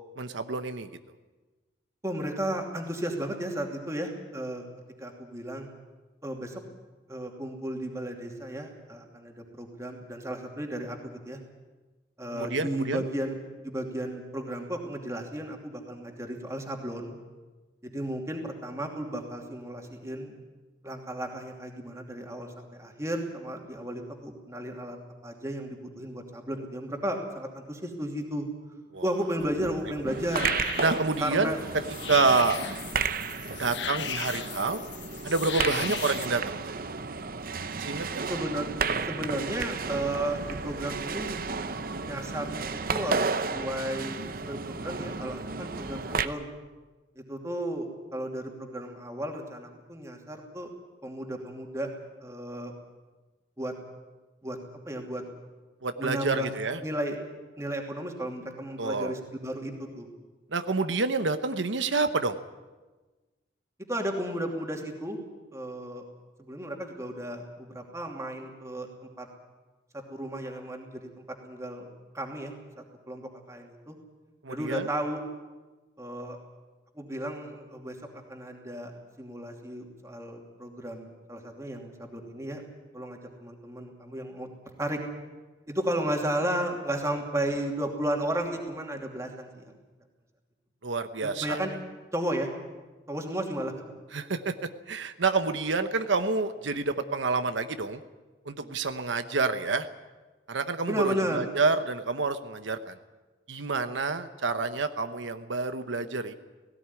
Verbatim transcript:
mensablon ini gitu? Oh mereka antusias banget ya saat itu ya, eee, ketika aku bilang, eee, besok, eee, kumpul di balai desa ya, eee, akan ada program dan salah satunya dari aku gitu ya, eee, Kemudian di kemudian? bagian di bagian programku aku ngejelasin aku bakal ngajarin soal sablon. Jadi mungkin pertama aku bakal simulasiin langkah-langkahnya kayak gimana dari awal sampai akhir, sama di awal itu aku kenalin alat apa aja yang dibutuhin buat sablon gitu ya, mereka sangat antusias tuh di situ, "Wah aku Wah, pengen belajar aku menarik pengen nih. belajar," Nah kemudian karena ketika datang di hari H, ada berapa banyak orang yang datang? Masih inget nggak? Sebenar sebenarnya, eee, di program ini nyasarnya itu harus sesuai sesuai program ya, kalau aku kan program sablon. Itu tuh kalau dari program awal rencanaku tuh nyasar tuh pemuda-pemuda, eee, buat buat apa ya, buat Buat belajar menambah gitu ya? nilai nilai ekonomis kalau mereka mempelajari Betul. skill baru itu tuh. Nah kemudian yang datang jadinya siapa dong? Itu ada pemuda-pemuda situ, eee, sebelumnya mereka juga udah beberapa main ke tempat satu rumah yang emang jadi tempat tinggal kami ya, satu kelompok KKN itu. Jadi udah Kemudian? tahu, eee, aku bilang, eee, besok akan ada simulasi soal program salah satunya yang sablon ini ya, tolong ajak teman-teman kamu yang mau tertarik. Itu kalau nggak salah nggak sampai dua puluhan orang sih, cuman ada belasan sih yang datang saat itu. Luar Dan biasa. kebanyakan cowok ya, cowok semua sih malah. Nah kemudian kan kamu jadi dapat pengalaman lagi dong, untuk bisa mengajar ya, karena kan kamu Benar baru aja benar. belajar dan kamu harus mengajarkan. Gimana caranya kamu yang baru belajar ini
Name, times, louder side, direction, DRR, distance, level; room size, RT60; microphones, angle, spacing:
voice 1, 0.2-0.9 12.3-13.0 28.9-29.0 30.8-31.5 32.1-32.6 33.6-34.8 35.2-36.6 37.7-38.2 55.8-56.8 58.8-59.1 60.5-62.4 74.4-74.9 90.8-91.6 94.1-94.5 94.9-98.0 98.5-99.9 100.5-102.9 103.5-106.3, right 3 dB, 90° right, 9 dB, 1.0 m, -28 dB
voice 2, 2.0-4.6 5.0-5.7 6.2-6.6 7.1-11.4 12.2-13.4 13.6-17.1 17.8-20.3 20.8-25.0 25.2-28.4 29.0-30.5 31.2-31.6 35.8-35.9 38.3-38.7 39.0-41.4 42.0-46.5 47.2-50.7 51.0-51.9 52.2-52.7 53.6-53.7 54.4-54.6 54.9-55.2 56.0-56.5 56.8-57.2 57.6-60.1 63.9-65.2 65.5-66.1 66.4-68.9 69.2-69.3 69.9-71.9 72.1-72.5 73.1-74.0 74.5-75.2 76.0-76.4 76.9-78.0 78.3-78.9 79.2-82.6 82.9-84.5 84.8-85.0 85.7-89.7 91.2-91.7 92.1-92.5 93.1-93.7 100.9-101.4, right 1 dB, 15° right, 2 dB, 2.8 m, -34 dB
sound 1, 29.4-36.3, left 7 dB, 75° left, 1.5 m, -37 dB
sound 2, 30.1-46.3, right 4 dB, 50° right, 0.8 m, -33 dB
17.5 x 17.0 x 9.7 m, 1.2 s
head